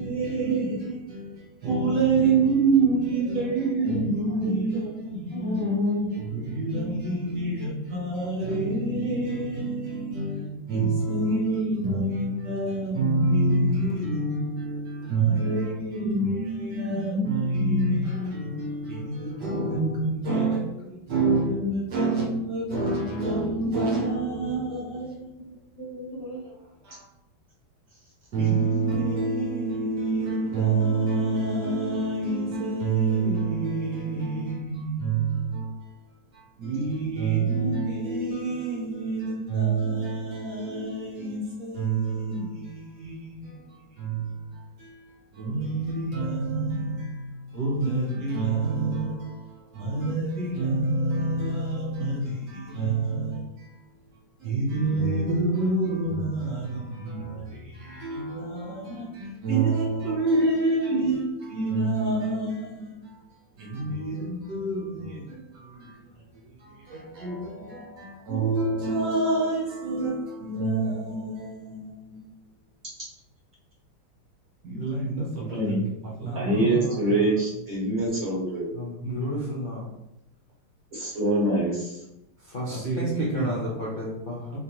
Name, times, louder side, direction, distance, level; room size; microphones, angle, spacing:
voice 1, 0.0-5.7 6.1-25.5 26.8-27.0 28.3-35.9 36.3-53.8 54.4-63.2 63.6-72.3 74.6-75.9 76.2-76.7 79.0-79.5 82.7-83.7 84.5-84.6, right 3 dB, 55° right, 1.5 m, -27 dB
voice 2, 3.8-4.9 5.3-6.0 16.1-18.1 19.7-20.4 21.6-21.7 24.7-25.2 25.8-26.5 57.4-57.6 75.5-75.8 76.3-78.7 80.9-82.0, right 1 dB, 20° right, 1.5 m, -27 dB
voice 3, 76.3-77.4 78.7-79.9 82.4-84.5, equal, 75° left, 0.4 m, -33 dB
4.1 x 3.6 x 3.0 m
omnidirectional pair, 2.4 m